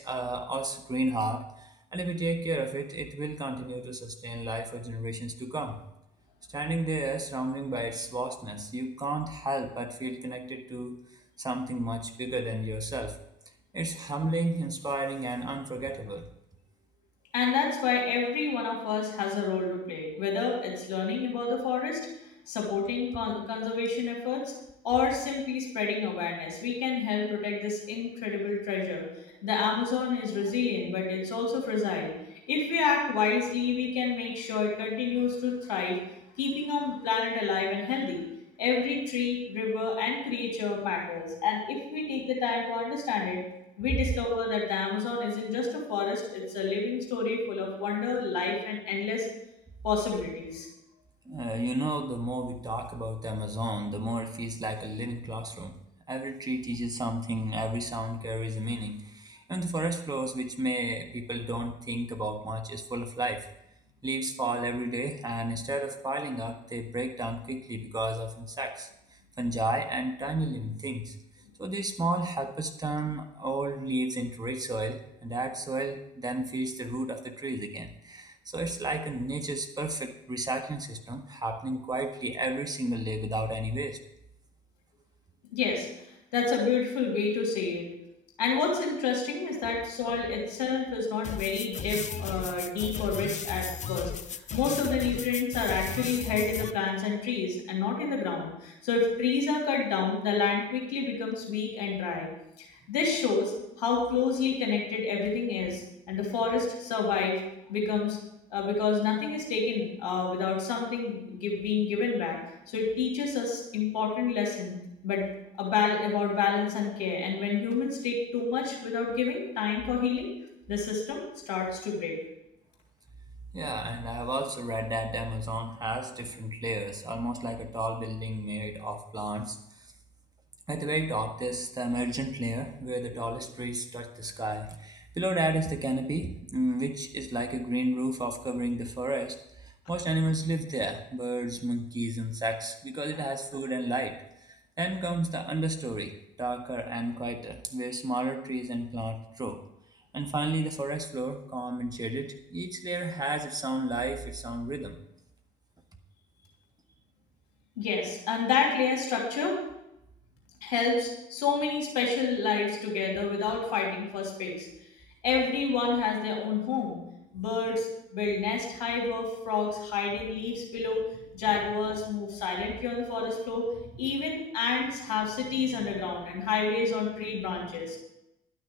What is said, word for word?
uh, us green heart, and if we take care of it, it will continue to sustain life for generations to come. Standing there, surrounded by its vastness, you can't help but feel connected to something much bigger than yourself. It's humbling, inspiring, and unforgettable. And that's why every one of us has a role to play, whether it's learning about the forest, supporting con- conservation efforts, or simply spreading awareness. We can help protect this incredible treasure. The Amazon is resilient, but it's also fragile. If we act wisely, we can make sure it continues to thrive, keeping our planet alive and healthy. Every tree, river, and creature matters, and if we take the time to understand it, we discover that the Amazon isn't just a forest, it's a living story full of wonder, life, and endless possibilities. Uh, you know, the more we talk about the Amazon, the more it feels like a living classroom. Every tree teaches something, every sound carries a meaning. Even the forest floors, which may people don't think about much, is full of life. Leaves fall every day, and instead of piling up, they break down quickly because of insects, fungi, and tiny living things. So these small helpers turn old leaves into rich soil, and that soil then feeds the root of the trees again. So it's like a nature's perfect recycling system happening quietly every single day without any waste. Yes, that's a beautiful way to say it. And what's interesting is that soil itself is not very deep, uh, deep or rich at first. Most of the nutrients are actually held in the plants and trees and not in the ground. So if trees are cut down, the land quickly becomes weak and dry. This shows how closely connected everything is, and the forest survives becomes uh, because nothing is taken uh, without something give, being given back. So it teaches us important lesson, but a bal- about balance and care. And when humans take too much without giving time for healing, the system starts to break. Yeah, and I have also read that Amazon has different layers, almost like a tall building made of plants. At the very top, there's the emergent layer where the tallest trees touch the sky. Below that is the canopy, mm, which is like a green roof of covering the forest. Most animals live there birds, monkeys, insects because it has food and light. Then comes the understory, darker and quieter, where smaller trees and plants grow. And finally, the forest floor, calm and shaded. Each layer has its own life, its own rhythm. Yes, and that layer structure helps so many special lives together without fighting for space. Everyone has their own home. Birds build nest high above, frogs hide in leaves below, jaguars move silently on the forest floor. Even ants have cities underground and highways on tree branches.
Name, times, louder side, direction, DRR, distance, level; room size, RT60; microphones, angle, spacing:
voice 1, 0.0-5.8 6.5-11.0 11.4-13.2 13.7-16.3 43.9-44.0 51.2-55.8 56.1-63.5 64.0-71.1 71.6-84.0 89.6-89.8 106.1-106.3 123.5-129.9 130.7-149.6 150.1-155.0, right 1 dB, 20° right, 5 dB, 1.6 m, -32 dB
voice 2, 17.3-22.0 22.5-24.5 24.8-32.1 32.5-36.0 36.4-38.2 38.6-43.4 43.8-49.3 49.8-50.7 85.5-85.9 86.3-87.9 88.4-102.3 102.6-107.4 107.7-108.2 108.5-112.4 112.7-114.7 115.0-115.2 115.6-120.3 120.7-122.1 157.8-159.6 160.6-164.7 165.2-167.0 167.3-171.0 171.3-178.0, left 5 dB, 75° left, -1 dB, 3.0 m, -29 dB
sound 1, 91.2-96.7, left 7 dB, 35° left, 0.8 m, -35 dB
11.5 x 6.5 x 8.5 m, 0.82 s
figure-of-eight pair, 50°, 20 cm